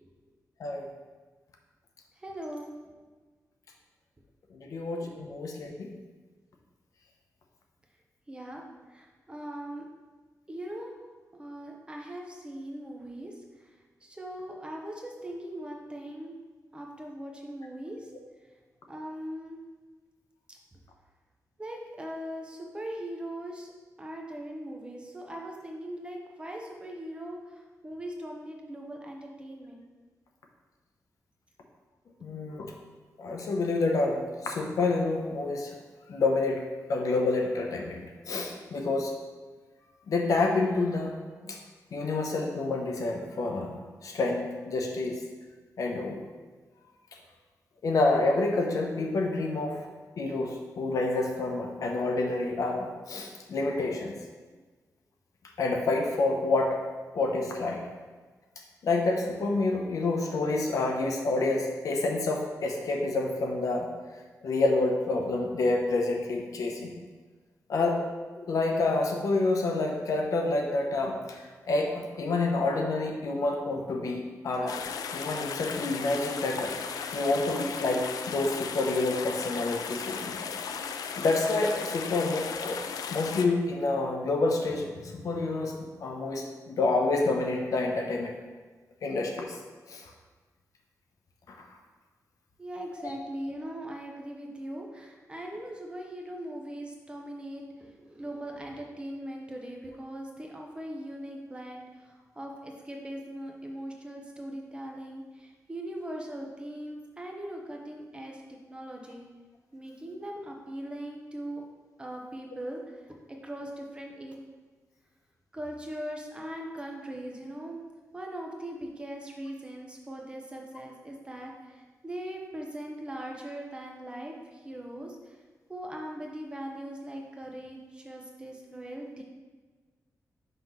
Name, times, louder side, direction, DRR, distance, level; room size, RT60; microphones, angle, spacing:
voice 1, 2.2-2.7 8.3-8.6 8.9-9.8 10.5-11.0 11.3-16.3 16.7-18.1 18.9-19.6 20.5-20.8 21.6-23.7 24.0-29.9 92.6-108.4 108.7-109.2 109.7-111.6 112.0-114.4 115.5-117.8 118.1-125.4 125.7-129.2, right 1 dB, 15° right, 0 dB, 0.7 m, -40 dB
voice 2, 4.5-5.9 32.2-32.7 33.2-35.7 36.1-36.6 36.9-38.0 38.3-39.1 40.1-41.1 41.4-41.6 41.9-43.7 44.0-45.2 45.8-46.2 47.8-49.9 50.2-54.1 55.6-56.8 57.1-57.8 58.8-63.9 64.4-66.9 67.7-68.0 68.4-74.7 75.1-76.7 77.1-80.4 81.2-82.8 83.1-88.3 89.0-89.6 89.9-90.0 91.5-91.6 93.0-93.1, left 3 dB, 65° left, 1 dB, 0.8 m, -28 dB
wild creek in the woods, 74.7-83.5, left 6 dB, 90° left, 0.4 m, -36 dB
5.6 x 3.1 x 5.5 m, 1.3 s
wide cardioid pair, 155°, 6 cm